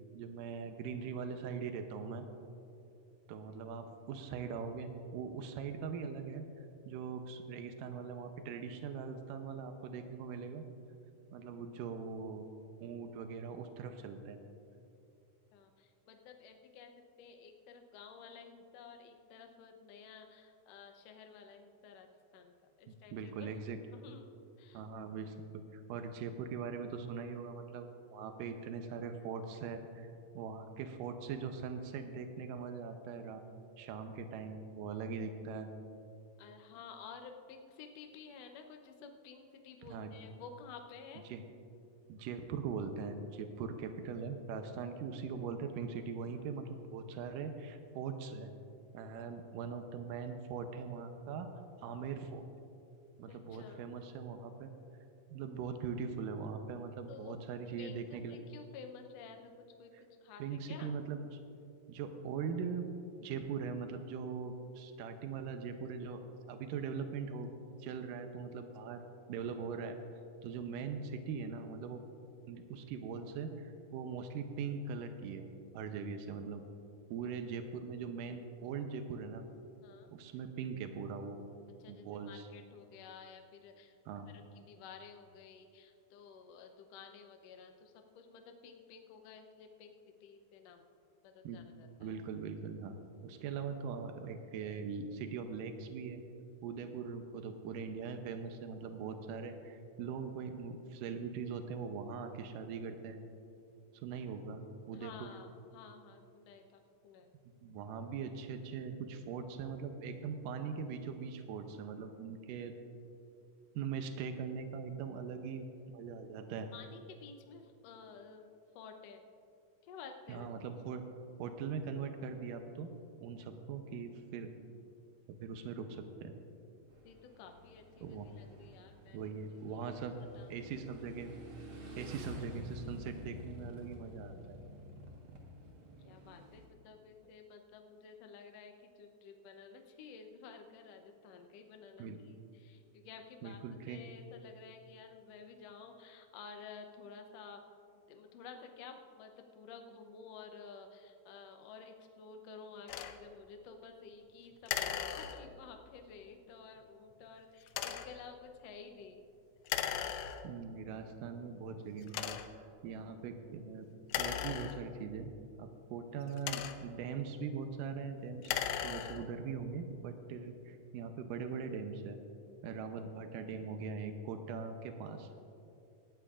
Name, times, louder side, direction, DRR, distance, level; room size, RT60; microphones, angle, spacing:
voice 1, 0.1-2.3 3.3-6.5 6.9-10.6 11.3-12.5 12.8-14.4 22.9-23.8 24.7-25.4 25.7-30.1 30.3-33.4 33.8-35.7 39.8-40.1 41.3-41.4 42.1-48.5 48.9-51.5 51.8-52.5 53.2-54.7 55.3-58.4 60.4-61.3 61.9-62.9 63.2-66.2 66.5-67.5 67.8-69.0 69.3-70.0 70.4-72.0 72.5-75.5 75.7-76.6 77.1-79.4 80.1-81.4 81.9-82.5 84.1-84.3 91.4-91.6 92.0-96.2 96.6-103.2 104.0-104.6 104.9-105.3 107.6-112.7 113.8-116.7 120.3-121.0 121.4-122.9 123.2-124.5 125.3-126.3 128.0-128.3 129.1-130.1 130.5-131.3 132.0-134.6 142.0-142.2 143.4-144.0 160.4-163.9 164.2-165.3 165.6-172.2 172.6-175.3, right 6 dB, 85° right, 6 dB, 2.3 m, -41 dB
voice 2, 15.5-22.1 22.3-23.5 23.9-24.3 24.6-24.8 36.4-41.2 53.3-53.8 57.1-57.3 57.8-59.5 59.8-60.9 79.8-80.1 81.8-84.0 84.3-89.9 90.2-90.8 91.2-92.2 104.9-107.3 116.7-118.5 118.7-119.2 119.8-120.5 127.0-129.2 129.7-129.9 130.3-130.5 131.8-132.1 136.0-147.6 148.1-159.3, left 5 dB, 70° left, 5 dB, 1.6 m, -53 dB
Motorcycle / Engine, 126.9-136.7, equal, 50° right, 1.8 m, -50 dB
sound 1, 152.9-153.2 154.7-155.7 157.7-158.2 159.7-160.7 161.3-161.4 162.1-162.7 164.0-165.2 166.1-167.0 168.3-169.4, left 10 dB, 90° left, 1.6 m, -38 dB
18.0 x 13.5 x 2.5 m, 2.6 s
omnidirectional pair, 3.9 m